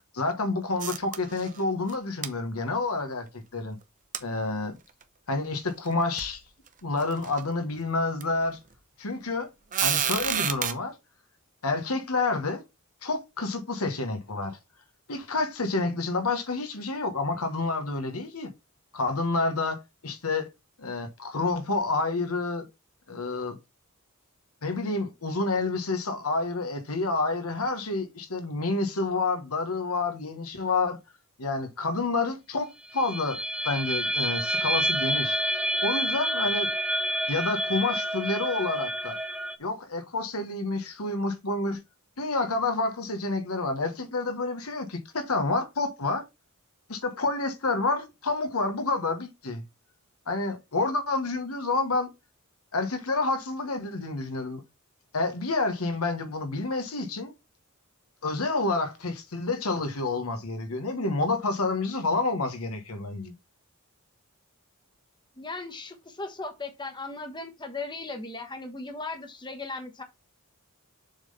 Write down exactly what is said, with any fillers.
Zaten bu konuda çok yetenekli olduğunu da düşünmüyorum genel olarak erkeklerin. Ee, hani işte kumaşların adını bilmezler. Çünkü hani şöyle bir durum var. Erkeklerde çok kısıtlı seçenek var. Birkaç seçenek dışında başka hiçbir şey yok. Ama kadınlarda öyle değil ki. Kadınlarda işte e, kropu ayrı, e, ne bileyim uzun elbisesi ayrı, eteği ayrı, her şey işte minisi var, darı var, genişi var. Yani kadınların çok fazla bence e, skalası geniş. O yüzden hani ya da kumaş türleri olarak da yok ekoseliymiş, şuymuş, buymuş. Dünya kadar farklı seçenekleri var. Erkeklerde böyle bir şey yok ki. Keten var, pot var. İşte polyester var, pamuk var. Bu kadar, bitti. Hani oradan düşündüğün zaman ben erkeklere haksızlık edildiğini düşünüyorum. E, bir erkeğin bence bunu bilmesi için özel olarak tekstilde çalışıyor olması gerekiyor. Ne bileyim moda tasarımcısı falan olması gerekiyor bence. Yani şu kısa sohbetten anladığım kadarıyla bile hani bu yıllardır süregelen bir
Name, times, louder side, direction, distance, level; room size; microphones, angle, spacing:
voice 1, 0.1-3.3 3.5-3.8 4.2-4.8 5.3-6.4 6.8-8.6 9.0-9.5 9.8-10.9 11.6-12.6 13.0-14.6 15.1-18.5 18.9-20.5 20.8-22.7 23.1-23.6 24.6-31.0 31.4-35.4 35.8-36.7 37.3-39.2 39.6-41.8 42.2-46.2 46.9-49.6 50.3-52.1 52.7-54.6 55.1-57.3 58.2-63.3, left 3 dB, 80° left, 1.3 m, -29 dB
sound 1, 0.8-1.6 1.9-2.0 2.2-2.3 4.1-4.2 5.0-5.1 5.9-6.0 6.2-6.4 7.0-7.4 8.2-8.3 9.7-10.7, right 9 dB, 35° right, 0.8 m, -28 dB
sound 2, 32.9-39.6, right 1 dB, 5° right, 0.7 m, -28 dB
voice 2, 65.4-70.0, left 3 dB, 20° left, 1.3 m, -37 dB
6.9 x 3.9 x 5.5 m
head